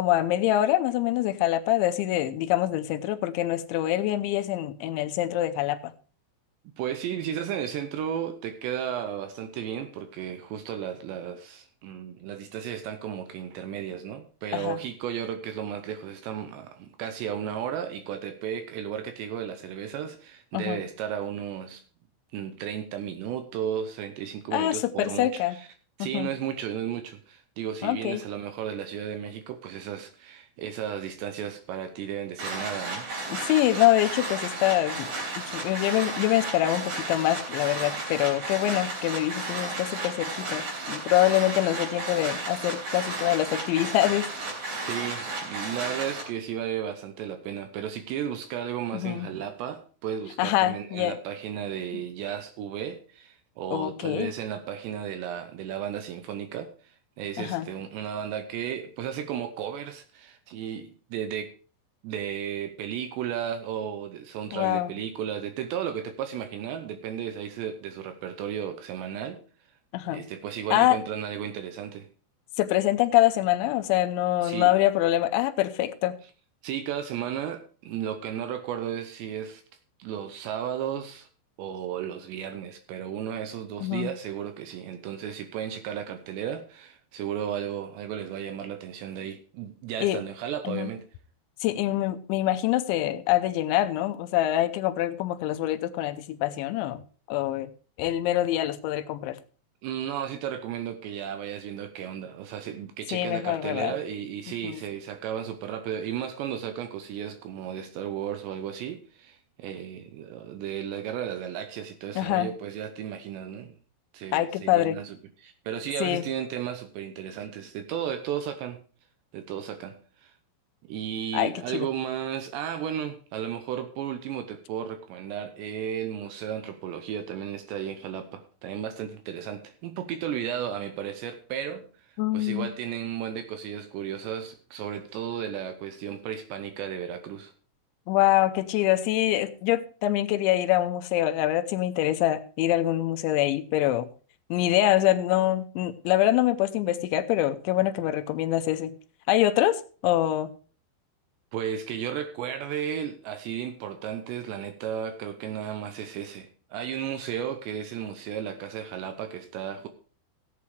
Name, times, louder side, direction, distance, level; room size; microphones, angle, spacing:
voice 1, 0.0-5.9 14.5-14.8 20.5-20.8 24.5-25.6 26.0-26.3 27.8-28.2 33.3-35.1 35.4-44.3 48.9-49.3 50.4-51.2 51.9-52.0 53.7-54.3 57.4-57.7 64.5-64.9 69.9-70.2 70.7-71.0 72.6-76.2 83.8-84.1 90.0-90.2 90.6-90.9 91.6-97.0 97.3-97.7 98.0-99.4 103.1-103.9 104.6-104.8 112.2-112.5 114.3-115.0 116.0-116.2 121.3-121.9 132.2-132.7 138.1-144.1 144.5-148.9 149.3-150.5, left 14 dB, 80° left, 2.9 m, -25 dB
voice 2, 6.8-21.8 22.3-25.7 26.0-33.1 44.9-61.5 62.0-69.4 70.1-72.1 74.4-74.7 76.6-79.6 80.0-81.3 81.6-91.0 99.8-113.7 114.1-118.8 119.3-120.3 120.8-137.5 151.5-159.9, right 9 dB, 80° right, 2.7 m, -34 dB
sound 1, 32.4-46.2, right 2 dB, 50° right, 4.8 m, -33 dB
16.0 x 8.5 x 3.2 m
omnidirectional pair, 5.5 m